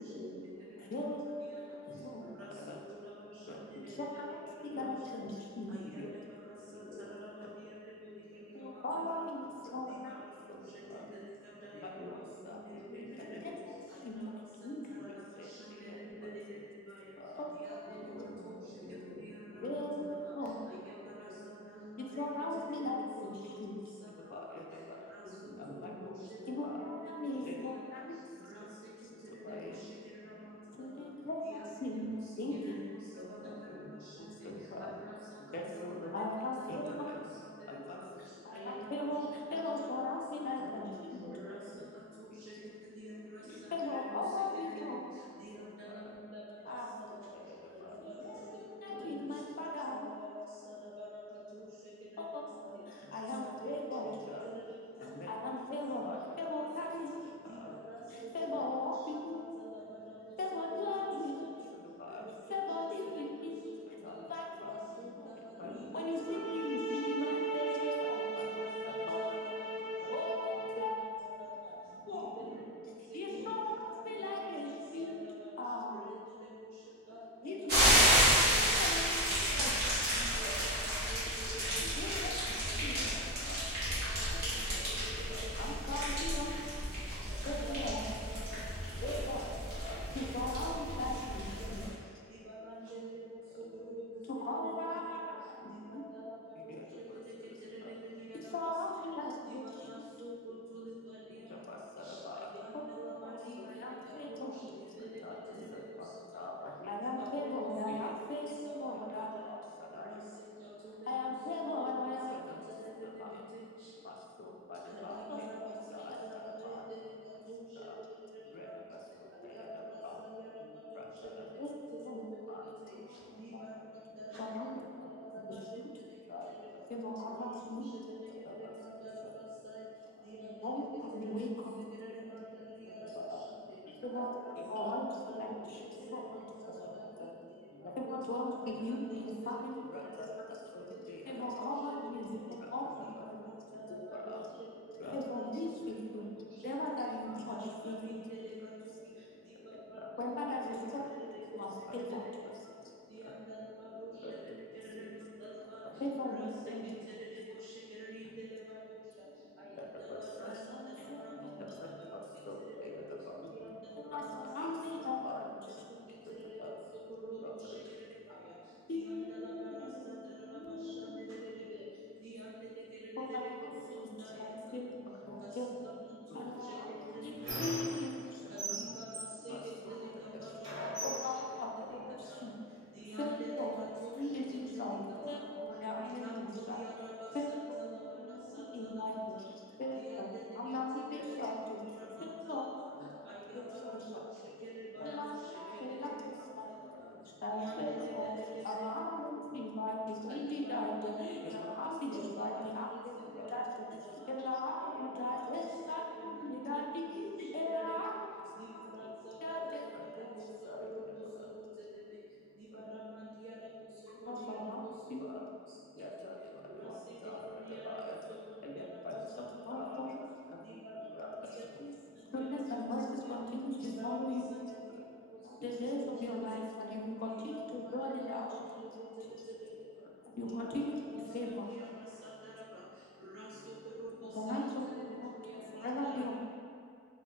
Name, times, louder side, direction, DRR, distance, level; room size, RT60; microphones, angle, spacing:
voice 1, 0.0-0.9 4.7-5.0 6.5-7.0 10.5-11.3 11.7-12.1 12.4-13.0 13.3-13.8 17.9-19.2 19.5-20.0 20.6-21.4 25.2-26.5 27.3-27.5 32.0-32.1 32.4-32.7 33.2-33.9 34.1-34.2 40.6-40.8 41.2-41.3 43.4-43.5 48.3-48.4 48.9-49.1 58.4-58.6 65.6-65.9 72.3-72.6 73.3-73.5 90.1-90.3 97.1-97.2 100.7-100.8 105.5-105.6 115.9-116.2 149.8-149.9 162.9-163.0 163.6-163.9 164.6-164.8 180.8-180.9, left 1 dB, 15° right, -13 dB, 0.7 m, -50 dB
voice 2, 0.9-2.2 2.7-2.8 3.5-3.6 4.0-4.2 4.7-6.1 8.6-9.4 9.7-9.9 12.5-12.6 13.1-13.5 14.0-14.3 14.6-14.8 15.4-15.5 17.4-17.9 19.6-20.0 20.4-20.6 22.2-23.3 23.6-23.8 24.3-24.4 25.8-26.1 26.5-28.2 29.4-29.7 30.8-32.1 32.4-32.6 34.4-34.9 35.5-37.1 37.7-38.0 38.5-39.2 39.5-41.3 43.7-45.0 46.7-46.9 48.8-50.1 52.3-52.4 53.1-54.4 55.0-57.1 57.6-57.7 58.3-59.4 60.4-61.3 62.0-62.2 62.5-63.6 64.0-64.8 65.6-68.4 69.1-69.2 70.0-71.8 72.1-72.3 73.1-73.7 74.0-75.2 75.6-75.9 77.4-78.5 78.8-79.2 79.6-79.8 80.4-80.5 82.0-82.3 82.8-83.1 83.5-83.6 84.7-84.8 85.3-86.6 87.5-88.1 89.0-89.4 89.9-91.8 94.5-95.3 98.5-99.6 101.7-101.8 102.2-102.4 102.9-103.0 103.8-104.5 105.2-105.3 106.3-109.6 109.9-110.1 111.1-112.4 113.2-113.3 114.4-115.4 115.9-116.1 116.6-116.8 118.5-118.6 120.0-120.1 121.6-121.7 122.1-122.2 122.5-122.6 124.4-124.8 126.3-126.5 126.9-127.9 128.5-128.6 130.6-131.8 133.3-133.4 134.0-134.3 134.7-135.1 135.3-135.5 136.1-136.2 138.0-140.3 140.7-140.8 141.3-142.8 144.1-144.4 145.0-146.3 146.6-147.6 147.8-148.0 150.2-150.6 150.9-151.0 151.6-152.2 154.2-154.3 156.0-156.8 159.8-159.9 160.1-161.4 162.1-162.2 162.5-162.9 164.0-165.4 166.6-166.7 167.4-167.5 168.9-170.0 170.5-171.1 173.2-173.9 174.4-174.9 175.3-175.7 176.3-177.3 177.6-178.1 178.6-178.7 179.5-179.6 180.8-182.5 183.2-183.7 184.2-185.4 185.8-186.8 187.3-187.9 188.5-189.2 189.8-190.3 190.6-191.8 192.2-193.0 193.9-194.0 195.0-195.3 195.5-196.3 197.4-198.3 198.6-203.9 204.3-206.0 206.4-208.1 209.4-209.8 210.6-210.9 214.3-214.8 215.1-215.4 216.0-216.3 216.8-216.9 217.2-217.4 217.8-218.2 218.6-218.7 219.0-219.2 219.7-219.9 221.2-221.3 221.8-221.9 222.3-223.0 223.3-224.5 225.6-228.5 230.4-231.0 231.3-231.7 234.2-234.9 235.2-235.3 235.7-236.4, left 2 dB, 45° left, 0 dB, 0.3 m, -39 dB
voice 3, 2.3-5.2 5.7-8.1 8.5-9.4 9.9-10.8 11.1-11.2 11.6-12.6 13.2-13.5 13.9-17.1 17.6-18.1 18.4-18.6 19.1-20.3 20.7-24.1 24.5-24.6 25.0-25.9 26.3-26.7 27.0-28.0 28.4-28.6 29.3-29.9 30.1-31.0 31.4-31.7 32.1-32.2 32.6-34.5 34.8-38.0 38.5-41.0 41.3-42.5 42.8-45.0 45.4-47.3 47.7-51.7 52.1-52.8 53.4-55.5 55.9-56.4 56.7-57.1 57.5-61.7 62.1-64.2 64.6-66.9 67.4-67.5 67.8-67.9 68.4-70.4 70.7-71.7 72.1-75.5 75.9-79.8 80.1-81.8 82.2-83.4 83.8-86.2 87.3-88.7 89.0-90.0 90.6-90.7 91.1-91.9 92.3-95.3 95.7-97.3 97.6-99.1 99.5-101.7 102.0-104.0 104.3-106.0 107.2-109.5 109.9-112.1 112.5-113.2 113.5-113.9 114.9-118.9 119.3-120.6 120.9-121.5 121.9-122.5 122.8-123.0 123.4-126.0 126.4-126.8 127.4-129.9 130.2-131.6 131.9-133.8 134.1-135.6 136.1-137.3 138.0-138.2 138.7-139.6 139.9-140.5 140.9-142.5 143.0-145.4 145.9-149.0 149.6-150.8 151.1-151.6 152.1-152.2 152.6-152.7 153.1-155.8 156.2-156.5 156.8-159.0 159.6-159.7 160.0-161.3 161.6-162.1 162.7-163.1 163.5-164.4 164.8-165.1 165.6-165.7 166.3-166.8 167.1-168.5 168.9-171.8 172.2-174.5 175.4-175.5 175.8-177.8 178.5-181.3 182.3-182.4 182.9-184.2 184.5-185.4 185.9-189.0 189.3-189.4 189.9-192.8 193.3-197.1 197.6-198.9 200.3-201.7 202.1-203.6 204.0-204.3 204.8-208.2 208.6-212.2 212.6-213.9 214.2-215.3 216.7-216.9 217.2-219.2 219.7-220.2 220.6-221.6 222.4-223.4 223.8-225.0 226.0-226.1 226.6-226.9 227.3-227.6 227.8-228.6 229.3-229.7 230.4-230.7 231.1-232.8 233.2-234.3 234.8-236.4, right 1 dB, 85° right, -7 dB, 0.5 m, -49 dB
sound 1, 66.1-71.1, right 2 dB, 15° left, 0.7 m, -38 dB
sound 2, 77.7-91.9, equal, 50° right, 0.9 m, -32 dB
Squeak, 176.5-178.3 178.6-180.2 180.6-182.3 183.1-183.2 183.6-184.6, right 1 dB, 70° right, 1.1 m, -43 dB
2.2 x 2.0 x 3.6 m, 2.2 s
head